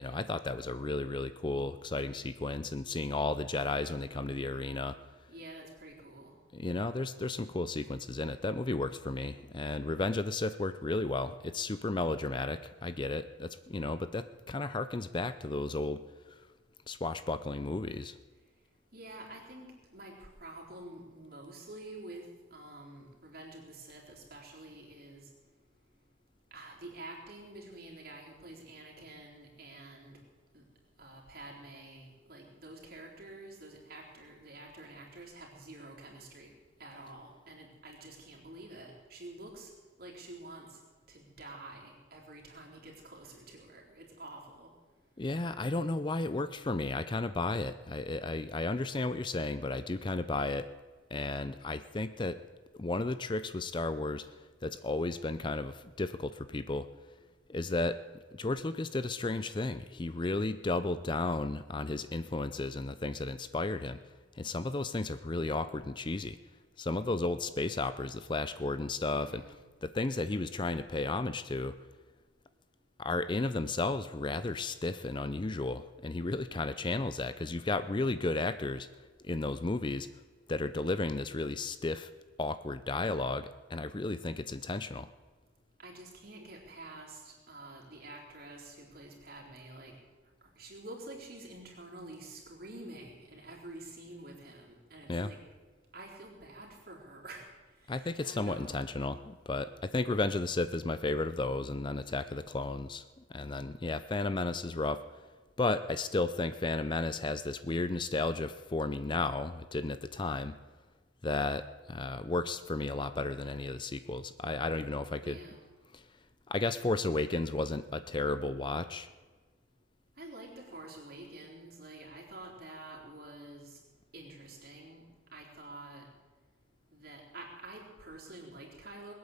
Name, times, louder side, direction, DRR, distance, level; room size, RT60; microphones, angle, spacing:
voice 1, 0.0-5.0 6.5-16.4 16.9-18.2 45.2-50.7 51.1-52.4 52.8-54.2 54.6-56.9 57.5-58.0 58.3-64.0 64.4-66.4 66.8-69.4 69.8-71.8 73.0-78.9 79.2-80.1 80.5-82.1 82.4-85.1 95.1-95.3 97.9-103.0 103.3-105.0 105.6-110.6 111.2-115.4 115.9-116.0 116.5-119.1, left 2 dB, 25° left, 13 dB, 0.4 m, -33 dB
voice 2, 5.3-6.3 18.9-22.2 22.5-25.3 26.5-30.2 30.5-30.6 31.0-36.5 36.8-39.7 40.0-40.8 41.1-44.7 69.0-69.5 85.8-89.9 90.6-95.4 95.9-97.4 97.8-98.8 115.2-115.6 120.2-123.8 124.1-125.0 125.3-126.1 126.9-129.1, right 2 dB, 55° right, -2 dB, 4.0 m, -48 dB
20.5 x 8.6 x 8.1 m, 1.4 s
head